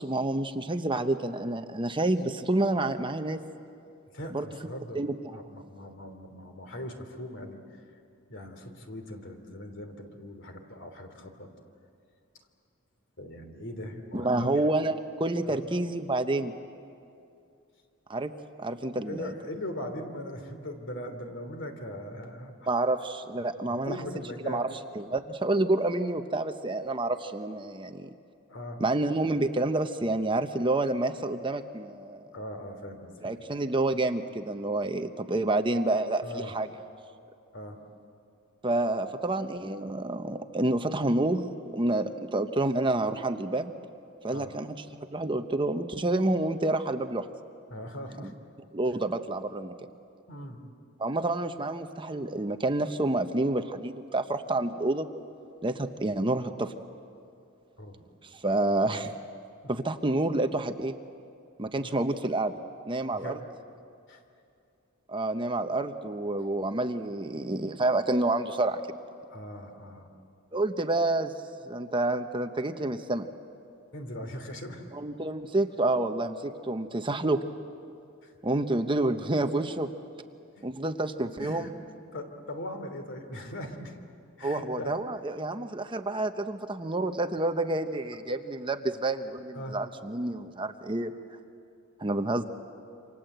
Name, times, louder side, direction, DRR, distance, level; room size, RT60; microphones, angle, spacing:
voice 1, 0.0-3.4 4.3-4.5 4.9-5.4 14.1-16.5 18.1-18.3 18.6-19.3 22.7-24.0 24.4-24.7 24.9-28.1 28.8-32.2 33.2-36.7 38.6-41.5 41.7-43.7 44.2-44.8 45.1-47.3 48.2-48.3 48.7-49.7 51.0-55.1 55.6-56.7 58.3-59.1 59.7-60.9 61.6-62.5 62.9-63.4 65.1-68.8 70.5-71.3 71.6-73.3 74.9-77.4 78.4-79.9 80.6-81.7 84.4-91.1 92.0-92.4, right 2 dB, 25° right, 7 dB, 0.9 m, -28 dB
voice 2, 4.1-5.0 5.3-7.8 8.3-11.5 13.2-14.6 15.5-15.6 18.9-22.7 23.7-24.7 28.5-28.8 32.3-33.1 36.2-36.5 37.5-37.8 44.3-44.6 47.7-48.3 48.9-49.0 50.3-50.6 57.8-58.0 61.8-61.9 63.2-63.4 64.1-64.2 69.3-70.1 73.9-74.9 78.2-78.3 79.1-79.2 80.5-80.7 81.4-81.7 82.1-84.0 84.4-85.0 89.5-89.8, left 1 dB, 60° left, 6 dB, 3.1 m, -40 dB
28.5 x 26.0 x 8.0 m, 2.5 s
head